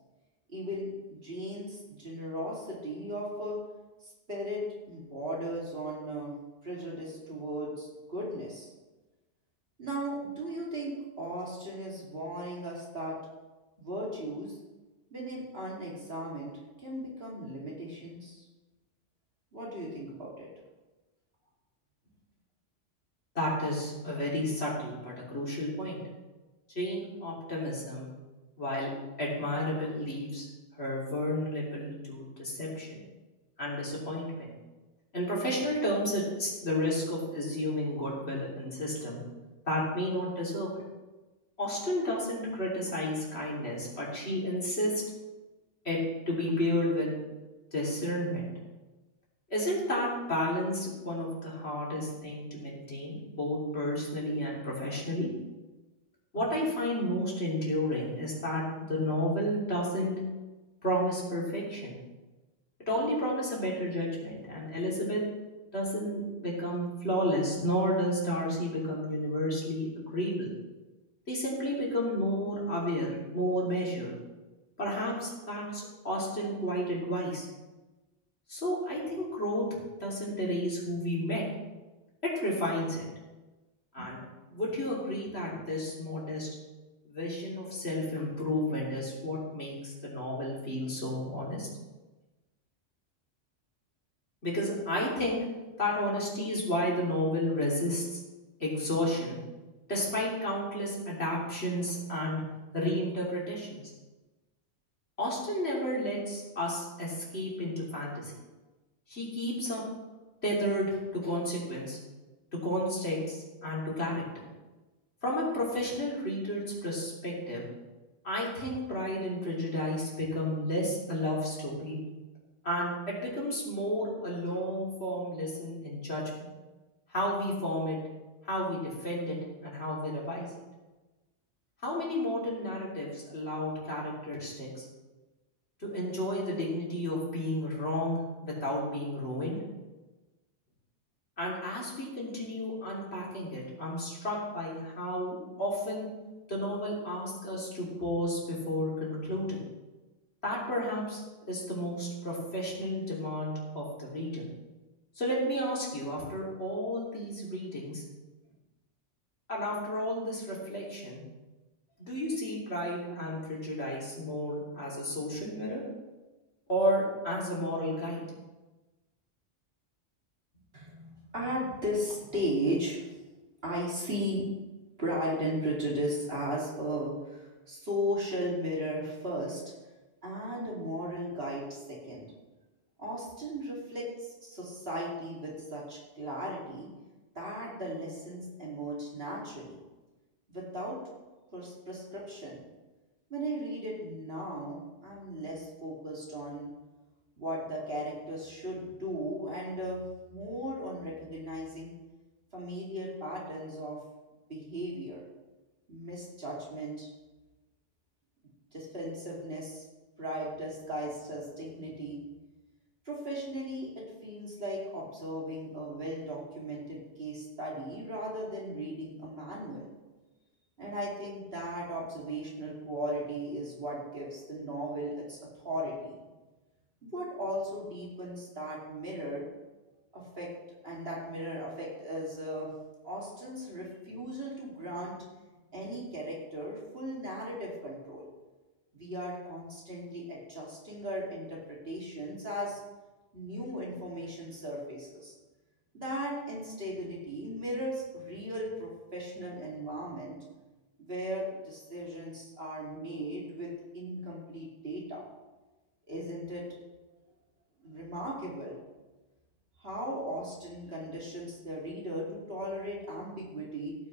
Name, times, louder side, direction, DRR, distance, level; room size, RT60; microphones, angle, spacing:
voice 1, 0.5-3.6 4.0-6.3 6.6-8.7 9.8-13.2 13.8-14.6 15.1-18.4 19.5-20.5 170.7-173.1 173.6-174.4 175.0-179.6 180.2-182.3 183.0-186.9 187.3-189.8 190.5-191.0 191.5-192.6 193.3-196.7 197.4-201.9 202.5-204.0 204.5-205.2 205.9-207.1 208.7-209.8 210.2-212.2 213.0-219.9 220.8-226.2 227.0-229.5 230.1-230.5 230.8-232.7 233.0-235.2 235.7-238.3 238.9-242.8 243.3-245.3 245.9-250.4 251.0-255.2 256.1-256.6 257.8-258.8 259.8-263.9, equal, 55° right, -4 dB, 3.2 m, -37 dB
voice 2, 23.4-26.0 26.8-28.1 28.6-28.9 29.2-30.5 30.7-33.0 33.6-34.5 35.1-39.2 39.7-40.8 41.6-45.0 45.9-46.0 46.3-47.1 47.7-48.5 49.5-55.3 56.3-60.1 60.8-62.0 62.9-65.2 65.7-70.5 71.3-74.1 74.8-77.5 78.5-79.6 80.0-81.4 82.3-83.0 83.9-84.2 84.5-86.5 87.0-91.7 94.4-95.4 95.8-98.2 98.6-99.4 99.9-102.4 102.7-103.8 105.2-108.3 109.1-109.8 110.4-112.0 112.6-114.2 115.2-117.7 118.2-122.0 122.6-126.5 127.1-128.0 128.4-129.4 129.6-130.5 131.8-134.9 135.8-139.6 141.4-146.1 146.5-149.6 150.4-151.2 151.5-154.5 155.2-158.0 159.5-161.2 162.0-165.8 166.7-168.3, left 1 dB, 60° left, -5 dB, 3.6 m, -32 dB
15.5 x 9.4 x 3.3 m, 1.1 s
omnidirectional pair, 1.2 m